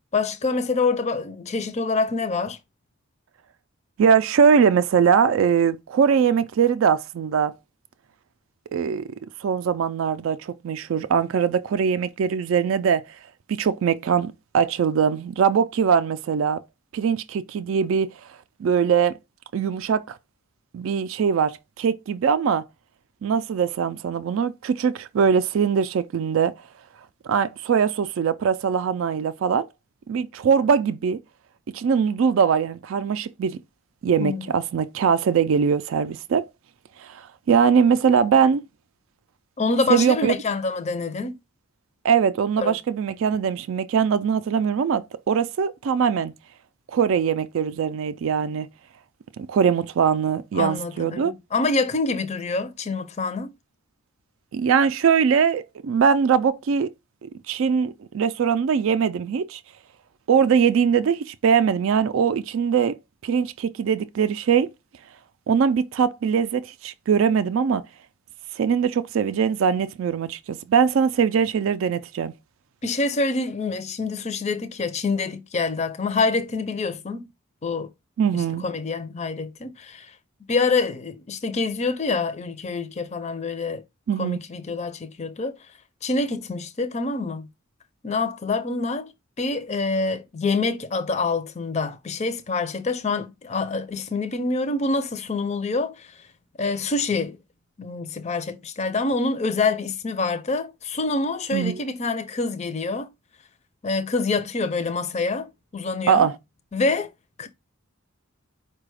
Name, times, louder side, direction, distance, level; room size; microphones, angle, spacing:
voice 1, 0.1-2.6 34.2-34.5 39.6-41.3 42.6-42.8 50.5-53.5 72.8-77.3 77.6-77.9 78.3-80.1 80.5-83.8 84.2-85.6 86.0-87.5 88.0-89.1 89.4-96.2 96.6-97.4 97.8-103.1 103.8-106.3 106.7-107.1 107.4-107.5, left 3 dB, 30° left, 0.5 m, -26 dB
voice 2, 4.0-7.5 8.7-9.1 9.4-13.0 13.5-16.6 16.9-18.1 18.6-19.2 19.5-20.2 20.7-22.6 23.2-26.6 27.3-29.7 30.1-31.2 31.7-33.6 34.0-36.5 37.0-38.6 39.9-40.3 42.0-46.3 46.9-48.7 49.4-51.3 54.5-56.9 57.2-59.6 60.3-63.0 63.2-64.7 65.5-67.8 68.6-72.3 78.2-78.6 84.1-84.4 101.5-101.8 106.1-106.3, right 7 dB, 65° right, 0.3 m, -21 dB
4.8 x 2.2 x 4.7 m
head